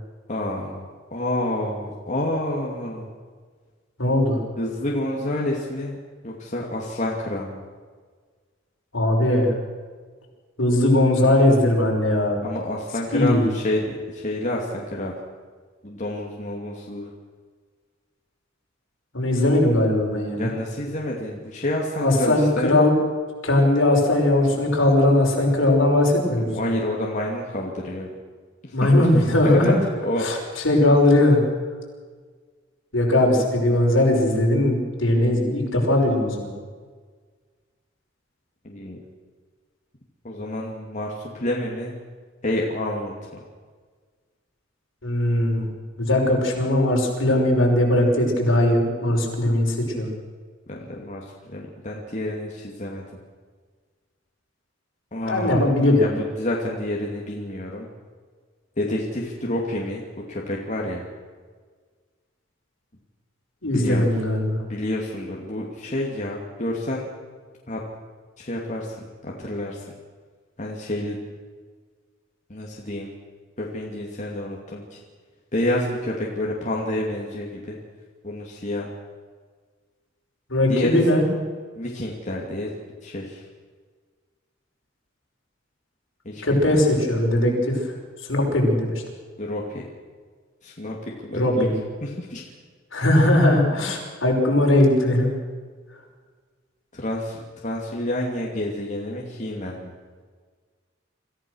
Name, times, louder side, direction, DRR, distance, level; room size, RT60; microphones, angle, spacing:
voice 1, 0.3-3.1 4.6-6.0 6.2-7.6 12.4-15.1 15.8-17.1 20.4-22.8 26.4-28.1 28.6-29.7 30.0-30.3 38.6-39.0 40.2-41.9 42.4-43.4 50.7-53.0 55.1-55.7 56.0-57.9 58.8-61.0 63.7-64.1 64.7-67.1 67.7-67.8 68.4-69.9 70.6-71.2 72.5-73.1 73.6-75.0 75.5-77.8 78.2-78.9 80.7-81.1 81.8-82.7 83.0-83.5 86.2-86.8 89.4-89.8 90.6-91.7 92.0-92.4 96.9-99.9, left 1 dB, 40° left, -2 dB, 2.6 m, -29 dB
voice 2, 4.0-4.4 8.9-9.5 10.6-12.4 13.1-13.5 19.1-20.5 22.0-22.9 23.4-26.6 28.7-29.8 30.2-30.4 30.6-31.4 32.9-36.5 45.0-45.6 46.0-50.1 55.3-56.1 63.6-64.6 80.5-81.2 86.4-87.8 88.3-89.0 91.3-91.7 92.9-95.3, left 1 dB, 70° left, 0 dB, 5.6 m, -19 dB
27.0 x 15.0 x 6.4 m, 1.5 s
head